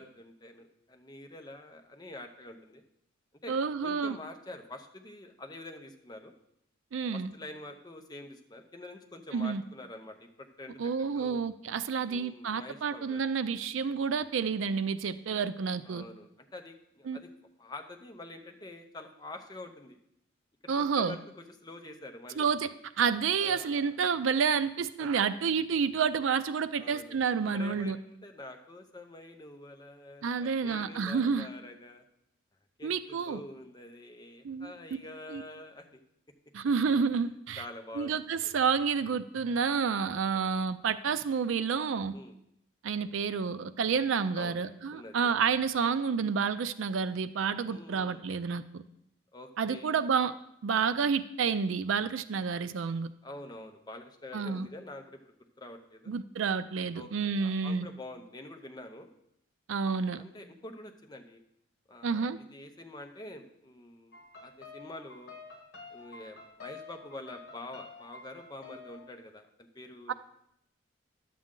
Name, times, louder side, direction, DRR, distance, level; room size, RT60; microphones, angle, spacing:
voice 1, 0.0-2.8 3.4-3.5 3.8-6.3 7.1-11.4 12.1-13.2 15.8-17.3 17.6-20.0 20.6-22.5 23.4-24.0 25.0-25.1 26.8-27.2 27.5-32.0 32.8-36.0 37.6-38.5 40.3-40.4 42.1-42.4 44.3-45.4 47.6-48.2 49.3-50.0 53.2-55.2 55.6-56.1 56.9-59.1 59.8-61.4 61.9-65.3 65.9-70.1, left 1 dB, 20° left, 5 dB, 0.7 m, -47 dB
voice 2, 3.5-4.2 6.9-7.3 9.3-9.6 10.8-16.0 17.1-17.2 20.7-21.2 22.4-22.7 23.0-28.0 30.2-31.5 32.8-33.4 34.4-34.7 35.3-35.4 36.5-37.6 38.0-42.1 42.8-48.8 49.6-50.3 50.6-53.1 54.3-54.7 56.1-57.9 59.7-60.2 62.0-62.4 70.1-70.2, right 6 dB, 65° right, 14 dB, 0.4 m, -29 dB
sound 1, 64.1-69.1, left 4 dB, 50° left, 1.6 m, -49 dB
11.0 x 7.5 x 3.7 m, 0.76 s
head